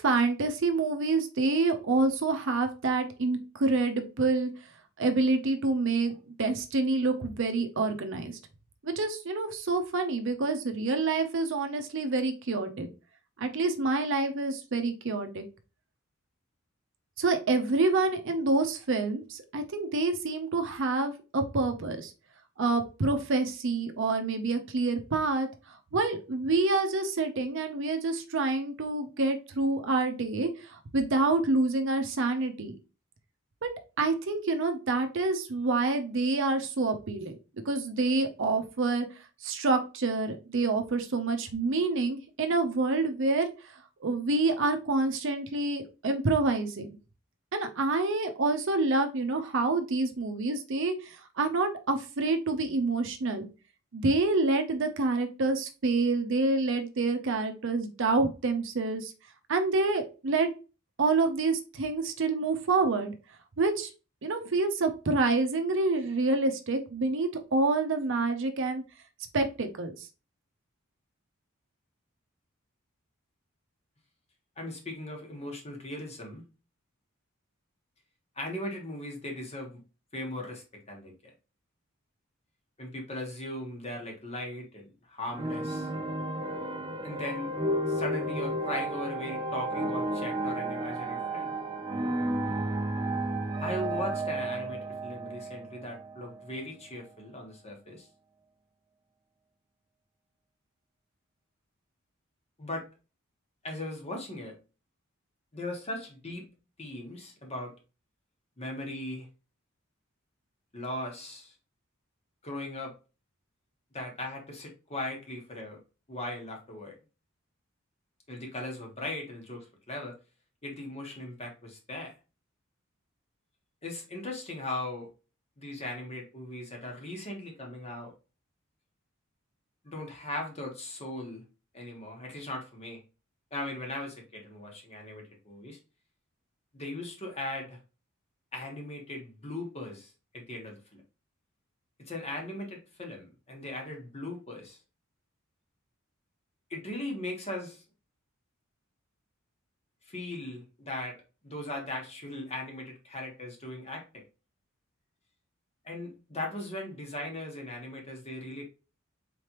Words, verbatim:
fantasy movies, they also have that incredible ability to make destiny look very organized, which is, you know, so funny because real life is honestly very chaotic. At least my life is very chaotic. So everyone in those films, I think they seem to have a purpose, a prophecy, or maybe a clear path, while we are just sitting and we are just trying to get through our day without losing our sanity. But I think, you know, that is why they are so appealing, because they offer structure, they offer so much meaning in a world where we are constantly improvising. And I also love, you know, how these movies, they are not afraid to be emotional. They let the characters fail, they let their characters doubt themselves, and they let all of these things still move forward, which, you know, feels surprisingly realistic beneath all the magic and spectacles. And speaking of emotional realism, animated movies they deserve way more respect than they get. When people assume they are like light and harmless, and then suddenly you're crying over a very talking object or an imaginary friend. I watched an animated film recently that looked very cheerful on the surface, but as I was watching it, there were such deep themes about memory, loss, growing up that I had to sit quietly for a while afterward. You know, the colors were bright and the jokes were clever, yet the emotional impact was there. It's interesting how these animated movies that are recently coming out don't have that soul anymore, at least not for me. I mean, when I was a kid and watching animated movies, they used to add animated bloopers at the end of the film. It's an animated film and they added bloopers. It really makes us feel that those are the actual animated characters doing acting. And that was when designers and animators they really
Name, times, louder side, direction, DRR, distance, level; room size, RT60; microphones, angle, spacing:
voice 1, 0.0-4.5 5.0-6.1 6.4-8.4 8.8-12.9 13.4-15.4 17.2-22.1 22.6-32.8 33.6-33.7 34.0-37.4 37.7-39.1 39.4-43.5 44.0-46.9 47.5-53.5 53.9-59.1 59.5-60.5 61.0-63.1 63.6-63.9 64.2-68.8 69.3-69.9, right 3 dB, 65° right, 7 dB, 0.6 m, -27 dB
voice 2, 74.6-76.4 78.4-79.8 80.1-81.3 82.8-85.9 87.0-87.5 87.9-91.5 93.6-98.1 102.6-102.9 103.6-104.6 105.5-106.5 106.8-107.7 108.6-109.3 110.7-111.5 112.4-112.9 113.9-115.8 116.1-117.0 118.3-120.2 120.6-122.1 123.8-125.1 125.6-128.1 129.8-131.4 131.7-133.0 133.5-135.8 136.7-137.8 138.5-141.0 142.1-144.8 146.7-147.8 150.0-151.2 151.4-154.2 155.8-158.6, left 1 dB, 30° left, 1 dB, 1.3 m, -38 dB
sound 1, 85.3-96.6, right 1 dB, 20° right, 0.4 m, -32 dB
4.2 x 3.3 x 2.9 m, 0.31 s
head